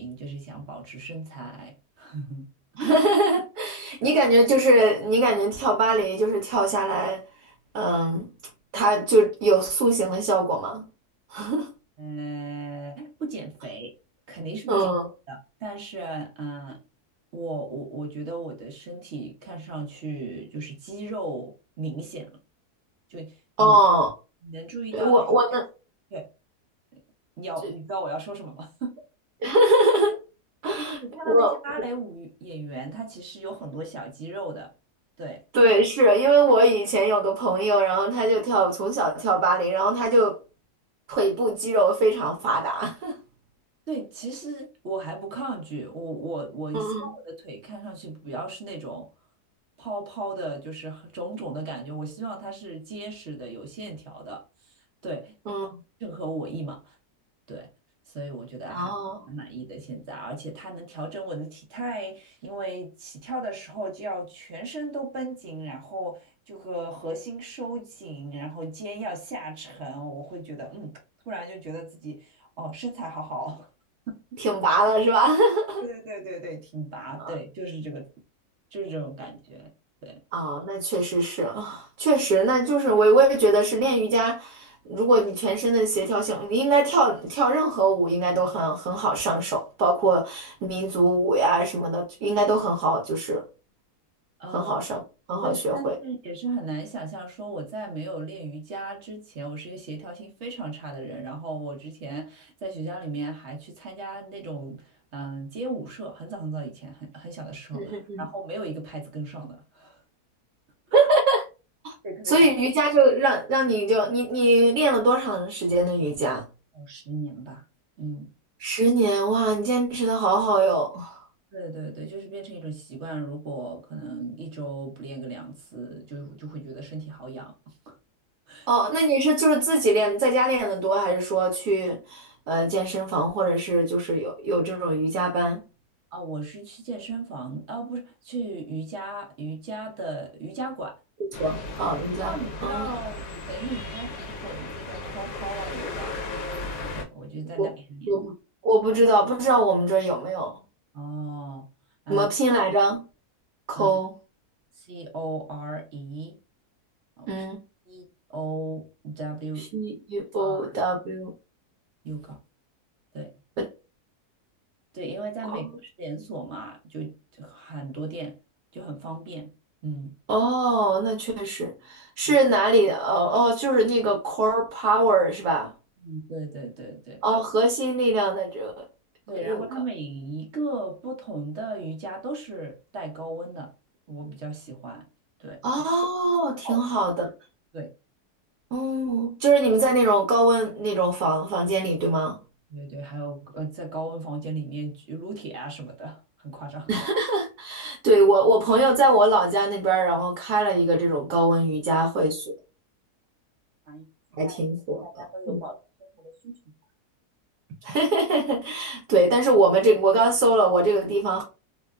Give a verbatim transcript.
就是想保持身材。你感觉就是你感觉跳芭蕾就是跳下来，嗯，它就有塑形的效果吗？嗯，不减肥，肯定是不减肥嗯的。但是，嗯，我我我觉得我的身体看上去就是肌肉明显了，就你能哦，你能注意到，就是我我能对，你要你知道我要说什么吗？你看到那些我芭蕾舞演员，他其实有很多小肌肉的。对。对，是因为我以前有个朋友，然后他就跳从小跳芭蕾，然后他就腿部肌肉非常发达。对，其实我还不抗拒，我我我希望嗯我的腿看上去不要是那种泡泡的，就是肿肿的感觉，我希望它是结实的、有线条的，对，嗯，正合我意嘛。对，所以我觉得还哦蛮满意的现在，而且它能调整我的体态，因为起跳的时候就要全身都绷紧，然后这个核心收紧，然后肩要下沉，我会觉得嗯，突然就觉得自己哦身材好好。挺拔的是吧？对对对对，挺拔，对，就是这个，就是这种感觉，对。啊，那确实是啊，确实，那就是我我也觉得是练瑜伽，如果你全身的协调性，你应该跳跳任何舞应该都很很好上手，包括民族舞呀什么的，应该都很好，就是很好上，很好但但学会。是也是很难想象，说我在没有练瑜伽之前，我是一个协调性非常差的人。然后我之前在学校里面还去参加那种嗯街舞社，很早很早以前，很很小的时候，然后没有一个拍子跟上的，对，特别搞所以瑜伽就让让你就你你练了多长时间的瑜伽？笑，十年吧，嗯。十年，哇，你坚持的好好哟。对对对，就是变成一种习惯。如果可能一周不练个两次，就就会觉得身体好痒。哦，那你是就是自己练，在家练的多，还是说去呃健身房，或者是就是有有这种瑜伽班？啊，我是去健身房，啊，不是去瑜伽瑜伽的瑜伽馆。不错，哦，瑜伽，不知道你知嗯，道北影东西口有一个叫 Coco 有吧？对，我就在那我边练。我我不知道，不知道我们这儿有没有，哦，嗯怎么拼来着？嗯抠，，C O R E，哦嗯，P O W ，P U O W，Yoga，对。对，因为在美哦国是连锁嘛，就就很多店，就很方便。嗯。哦，那确实是哪里的？哦哦，就是那个 core power 是吧？嗯，对对对对哦，核心力量的这个对，然后它 yoga。每一个不同的瑜伽都是带高温的，我比较喜欢。对，哦，挺好好的。对嗯，就是你们在那种高温那种房房间里，对吗？对对，还有呃，在高温房间里面举撸铁啊什么的，很夸张。对，我我朋友在我老家那边儿，然后开了一个这种高温瑜伽会所，哎，还看来挺火的。大家都有嗯，保持生活的需求。对，但是我们这我刚搜了，我这个地方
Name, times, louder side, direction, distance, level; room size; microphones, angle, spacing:
voice 1, 0.0-3.0 4.0-4.1 12.0-13.9 14.3-14.9 15.3-16.8 17.3-22.3 23.1-23.8 24.4-25.3 26.1-26.3 27.4-29.0 29.5-29.6 30.8-34.7 35.2-35.4 43.9-49.1 49.8-54.7 55.0-55.3 56.0-56.9 57.5-57.7 58.1-70.9 71.3-73.7 74.1-74.4 75.8-78.1 78.7-79.7 80.0-80.2 94.4-94.7 95.4-110.0 110.9-111.1 112.0-112.5 116.7-117.6 118.0-118.3 121.5-128.0 128.5-128.7 136.1-141.0 141.4-141.6 142.0-146.2 146.9-148.2 150.9-151.7 152.1-152.3 153.8-153.9 154.7-156.4 157.2-157.5 157.9-159.7 160.4-160.7 162.0-162.4 163.1-163.4 164.9-168.4 168.7-169.5 169.8-170.1 172.3-172.4 176.0-177.2 179.3-183.7 184.1-185.1 185.4-185.6 186.6-186.8 187.7-187.9 192.7-196.9 203.9-204.1 204.4-204.6 205.0-205.7 206.0-206.6, right 3 dB, 60° right, 0.7 m, -35 dB
voice 2, 2.8-7.2 7.7-8.3 8.7-10.8 11.3-11.7 14.7-15.1 23.6-24.1 24.9-25.6 29.4-30.2 30.6-31.0 31.3-31.6 35.5-40.4 41.1-43.2 46.7-47.1 55.5-55.7 58.7-59.2 74.4-75.8 77.2-77.3 80.3-93.4 94.5-95.0 95.3-96.0 107.7-108.3 110.9-111.4 111.8-111.9 112.3-116.4 118.6-121.2 128.7-135.6 141.4-142.3 142.6-142.9 147.6-147.7 148.1-148.3 148.6-150.6 152.1-153.0 153.7-154.1 157.3-157.6 159.6-161.3 163.6-163.7 170.3-175.7 177.2-178.7 179.4-179.6 185.6-187.3 188.7-192.4 196.9-202.5 204.4-205.0 205.5-205.6 207.8-211.4, right 2 dB, 80° right, 1.1 m, -22 dB
sound 1, 141.3-147.0, left 2 dB, 70° left, 0.9 m, -35 dB
2.8 x 2.1 x 2.2 m
omnidirectional pair, 1.7 m